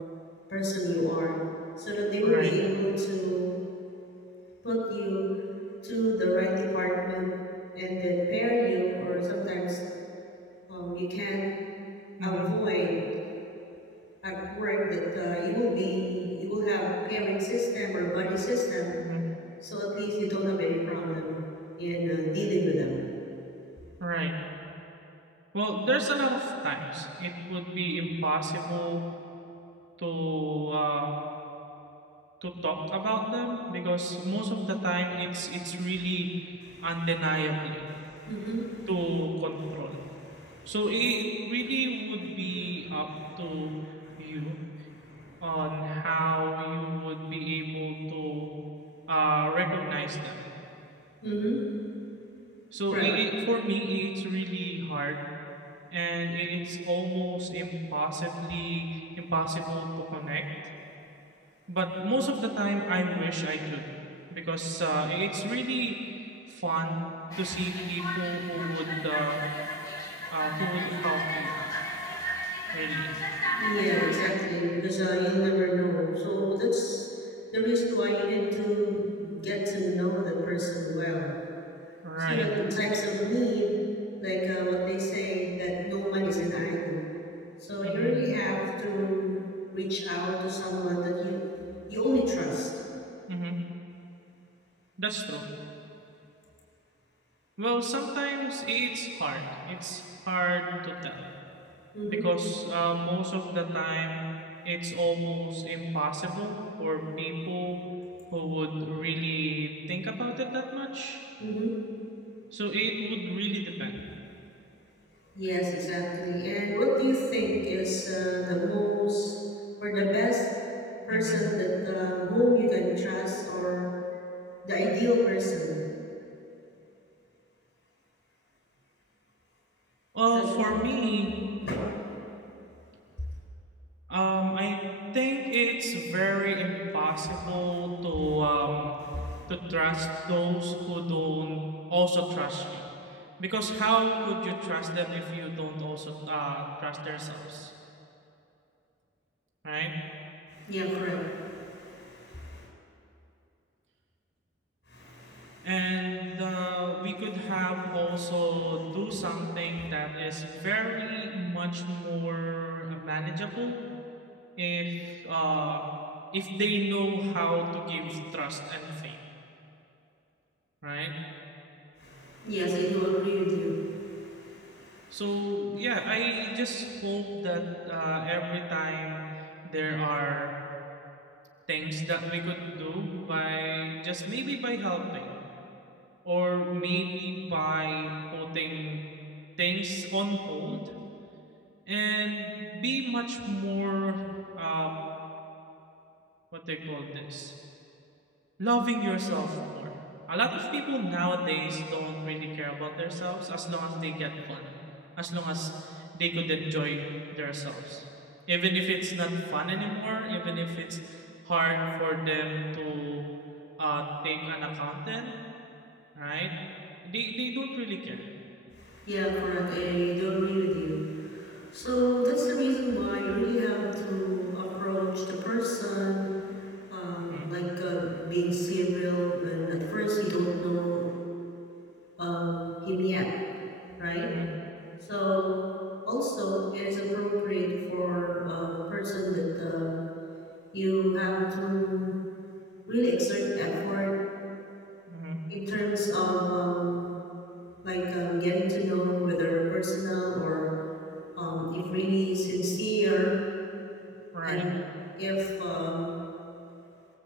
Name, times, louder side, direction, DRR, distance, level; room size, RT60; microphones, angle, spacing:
voice 1, 0.5-1.3 1.8-3.5 4.6-5.2 5.8-7.3 7.7-9.8 10.7-11.5 12.2-13.1 14.2-18.9 19.7-21.4 21.8-23.1 36.7-36.9 38.0-38.9 40.0-40.8 44.1-44.3 44.9-45.3 51.2-51.6 52.9-53.1 73.6-77.1 77.5-81.3 82.3-83.8 84.2-87.0 87.7-89.4 89.7-91.4 91.9-92.7 101.9-102.2 111.4-111.7 115.3-119.4 119.8-120.5 121.1-123.9 124.6-125.8 130.3-130.7 131.6-131.8 139.2-139.4 150.5-152.7 154.9-155.7 159.2-159.3 172.0-175.2 218.8-231.2 232.2-233.3 234.0-234.3 235.1-235.7 236.1-240.0 240.7-242.1 242.9-244.1 245.5-247.1 247.8-250.7 251.4-253.5 254.4-254.7 255.2-256.1, equal, 70° left, -1 dB, 7.9 m, -29 dB
voice 2, 24.0-24.4 25.5-29.0 30.0-31.2 32.4-36.3 36.8-37.9 38.9-40.0 40.7-43.1 43.4-43.7 44.2-44.6 45.4-48.5 49.1-50.5 52.7-55.2 55.9-60.4 61.7-63.9 64.3-66.2 66.5-67.0 67.4-69.4 70.3-71.6 72.7-73.1 82.0-82.5 87.8-88.2 93.3-93.6 95.0-95.4 97.6-101.3 102.1-104.2 104.6-107.8 108.3-111.2 112.5-114.0 121.1-121.4 130.1-131.3 134.1-134.8 135.1-147.7 149.6-149.9 155.6-163.8 164.6-165.9 166.3-169.2 170.8-171.1 175.1-180.5 181.7-185.4 186.2-189.1 189.6-190.9 191.9-194.2 194.6-194.9 196.5-197.5 198.6-199.9 200.3-204.7 205.2-207.0 207.3-208.1 208.5-213.2 213.8-215.3 216.2-216.5 217.0-218.3 227.2-227.5 234.2-234.5 245.1-245.4 254.3-254.7, right 2 dB, 80° right, 0 dB, 3.4 m, -30 dB
sound 1, 67.3-74.3, equal, 20° left, 2.4 m, -34 dB
26.0 x 23.0 x 8.9 m, 2.9 s
head